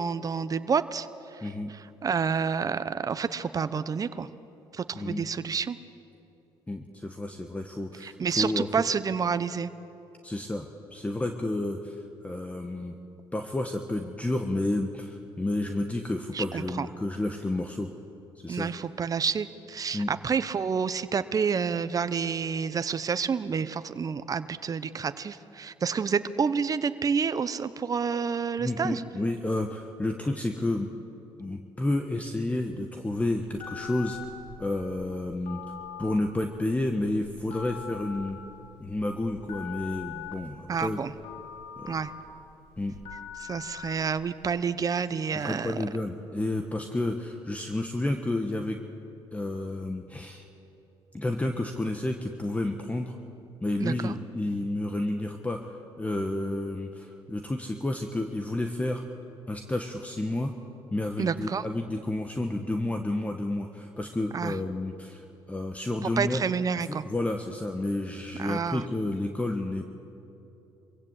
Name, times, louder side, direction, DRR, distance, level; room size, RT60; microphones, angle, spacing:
voice 1, 0.0-4.3 4.7-5.8 8.0-9.7 16.3-16.9 18.5-29.0 40.7-41.1 41.9-42.1 43.4-45.8 53.8-54.1 61.2-61.6 64.3-64.6 66.2-67.0 68.4-68.9, right 6 dB, 35° right, 13 dB, 0.9 m, -29 dB
voice 2, 1.4-1.7 5.0-5.2 6.7-8.7 10.2-13.0 13.3-17.9 18.3-18.7 19.9-20.1 28.6-30.9 31.4-34.2 34.6-35.6 36.0-38.4 38.8-41.0 41.8-41.9 42.8-43.0 45.3-48.8 49.3-50.5 51.1-53.2 53.6-59.0 59.5-60.5 60.9-66.4 66.9-69.9, left 2 dB, 15° left, 4 dB, 1.3 m, -31 dB
Telephone, 33.0-44.5, left 7 dB, 85° left, 2.9 m, -43 dB
24.0 x 16.0 x 8.1 m, 2.9 s
supercardioid pair, 80°, 10 cm